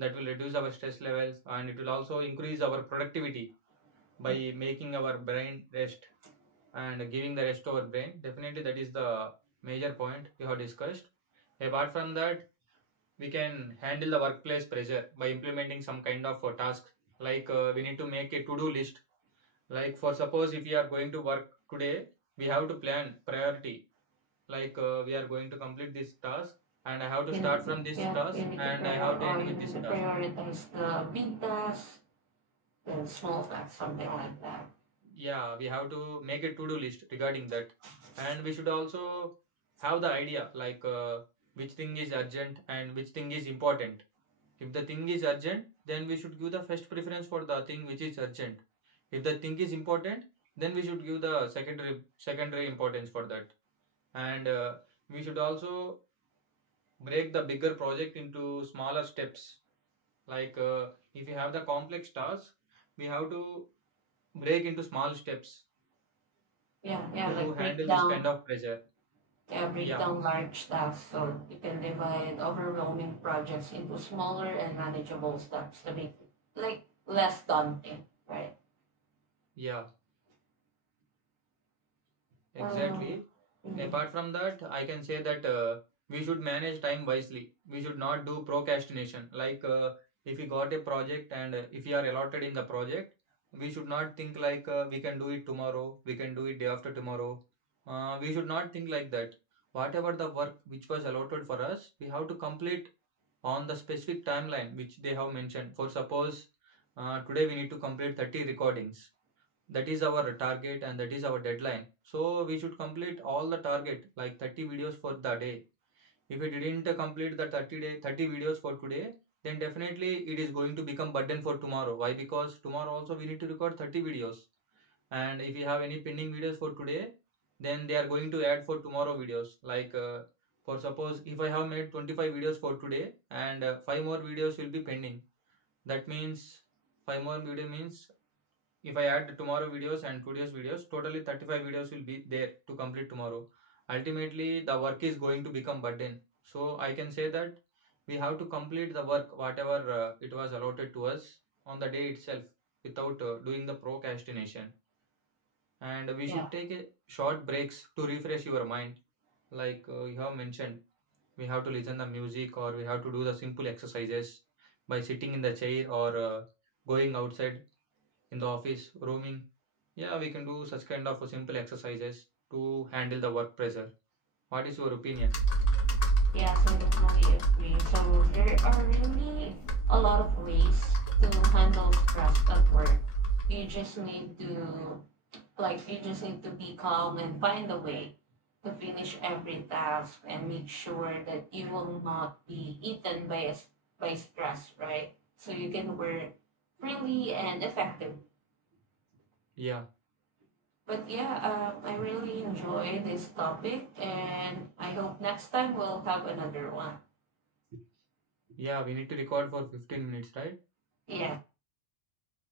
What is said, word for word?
that will reduce our stress levels and it will also increase our productivity by making our brain rest and giving the rest to our brain. Definitely, that is the major point we have discussed. Apart from that, we can handle the workplace pressure by implementing some kind of a task. Like uh, we need to make a to-do list. Like for suppose if we are going to work today, we have to plan priority. Like uh, we are going to complete this task, and I have to Yeah, start from this yeah, task, we need to and I have to end with this task. prioritize the big tasks and small tasks, something like that. Yeah, we have to make a to-do list regarding that, and we should also have the idea like uh, which thing is urgent and which thing is important. If the thing is urgent, then we should give the first preference for the thing which is urgent. If the thing is important, then we should give the secondary secondary importance for that. And uh, we should also break the bigger project into smaller steps. Like uh, if you have the complex task, we have to break into small steps Yeah, yeah, to like break handle this kind down, of pressure. yeah, break Yeah, down large tasks so you can divide overwhelming projects into smaller and manageable steps to be like less daunting, right? yeah, exactly. Um, mhm. Apart from that, I can say that uh, we should manage time wisely. We should not do procrastination. Like uh, if we got a project and uh, if we are allotted in the project, we should not think like uh, we can do it tomorrow, we can do it day after tomorrow. Uh, we should not think like that. Whatever the work which was allotted for us, we have to complete on the specific timeline which they have mentioned. For suppose uh, today we need to complete thirty recordings, that is our target and that is our deadline, so we should complete all the target like thirty videos for the day. If we didn't complete the thirty day thirty videos for today, then definitely it is going to become burden for tomorrow. Why? Because tomorrow also we need to record thirty videos, and if you have any pending videos for today, then they are going to add for tomorrow videos. Like uh, for suppose if I have made twenty-five videos for today and uh, five more videos will be pending, that means five more video means if I add tomorrow videos and today's videos, totally thirty-five videos will be there to complete tomorrow. Ultimately, the work is going to become burden. So I can say that we have to complete the work whatever uh, it was allotted to us on the day itself without uh, doing the procrastination. And we should Yeah, take a short breaks to refresh your mind. Like uh, you have mentioned, we have to listen the music or we have to do the simple exercises by sitting in the chair or uh, going outside in the office, roaming. Yeah, we can do such kind of simple exercises to handle the work pressure. What is your opinion? yeah, so definitely agree. So there are really a lot of ways to handle stress at work. You just need to like you just need to be calm and find a way to finish every task and make sure that you will not be eaten by a, by stress, right? So you can work freely and effectively. Yeah, But yeah, um, I really enjoy this topic, and I hope next time we'll have another one. yeah, we need to record for fifteen minutes, right? Yeah.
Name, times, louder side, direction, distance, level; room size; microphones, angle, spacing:
voice 1, 0.0-3.5 4.2-5.9 6.7-9.3 9.6-11.0 11.6-12.4 13.2-16.8 17.2-18.9 19.7-21.4 21.7-22.1 22.4-23.8 24.5-26.5 26.8-29.5 29.8-29.9 35.2-37.6 38.2-39.3 39.8-41.2 41.6-44.0 44.6-48.6 49.1-50.2 50.6-52.0 52.3-53.4 54.1-54.8 55.1-55.9 57.0-59.5 60.3-62.5 63.0-63.6 64.3-65.6 67.3-68.8 69.8-70.0 79.6-79.9 82.5-83.2 83.8-85.8 86.1-89.9 90.3-93.0 93.5-97.4 97.9-99.3 99.7-102.8 103.4-106.4 107.0-109.1 109.7-115.6 116.3-119.1 119.4-124.4 125.1-127.1 127.6-130.2 130.7-135.2 135.9-136.6 137.1-138.1 138.8-143.4 143.9-146.2 146.5-147.5 148.1-151.4 151.7-152.4 152.8-154.7 155.8-158.9 159.5-160.8 161.4-164.4 164.9-166.4 166.9-167.6 168.3-169.4 170.0-172.2 172.5-173.9 174.5-175.3 199.6-199.8 208.6-210.6, right 4 dB, 75° right, 1.1 m, -34 dB
voice 2, 27.3-32.0 32.9-34.7 37.8-38.3 66.8-68.3 69.5-76.3 76.5-76.8 77.1-78.0 78.3-78.5 82.6-83.1 83.6-84.0 156.3-156.5 176.3-183.1 183.5-185.0 185.3-188.1 188.6-193.6 194.0-195.1 195.4-196.3 196.8-198.2 200.9-207.0 211.1-211.4, right 4 dB, 35° right, 0.6 m, -34 dB
Computer keyboard, 175.2-183.8, right 3 dB, 65° left, 0.8 m, -25 dB
2.6 x 2.2 x 2.6 m
omnidirectional pair, 1.3 m